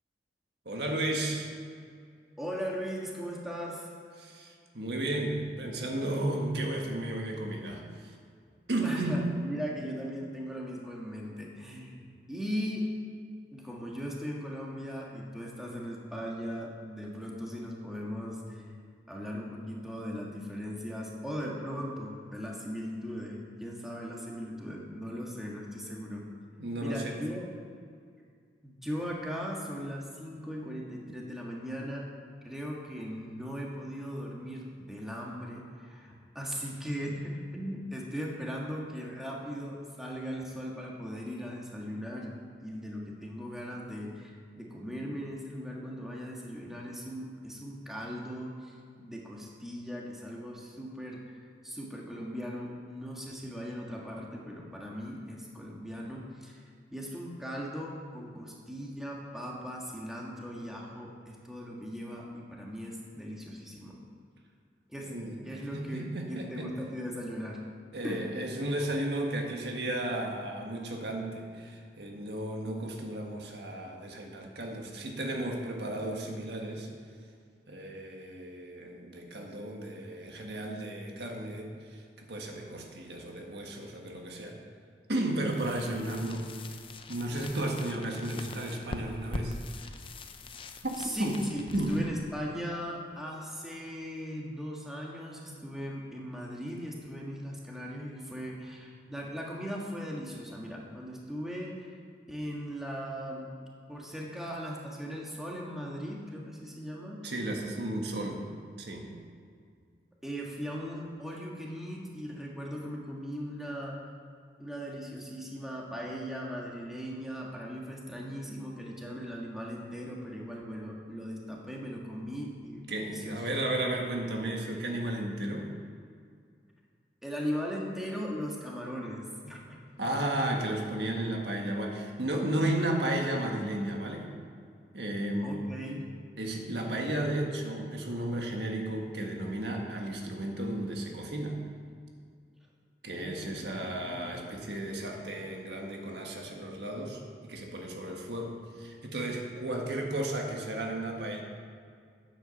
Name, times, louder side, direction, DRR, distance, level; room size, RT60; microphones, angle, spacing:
voice 1, 0.6-1.5 4.2-8.1 8.7-9.3 25.8-26.0 26.6-27.2 65.0-66.7 67.9-76.9 77.7-84.6 85.1-86.5 87.1-89.5 90.8-90.9 91.2-91.4 91.7-92.0 107.2-108.5 108.8-109.1 122.9-125.7 130.0-134.3 134.9-135.6 136.4-141.6 143.0-151.4, right 1 dB, 70° right, 1 dB, 1.6 m, -34 dB
voice 2, 2.4-3.9 8.8-12.8 13.5-18.8 19.1-26.2 26.8-27.5 28.6-32.1 32.4-42.3 42.6-56.6 56.9-63.9 64.9-65.1 65.4-67.6 68.0-68.3 91.0-102.0 102.3-103.5 103.9-107.3 110.2-114.0 114.6-123.4 127.2-129.8 135.4-136.1 143.1-144.4, equal, ahead, -3 dB, 1.7 m, -38 dB
sound 1, 85.5-93.2, left 2 dB, 30° left, 0.6 m, -44 dB
10.0 x 8.3 x 7.1 m, 2.2 s
head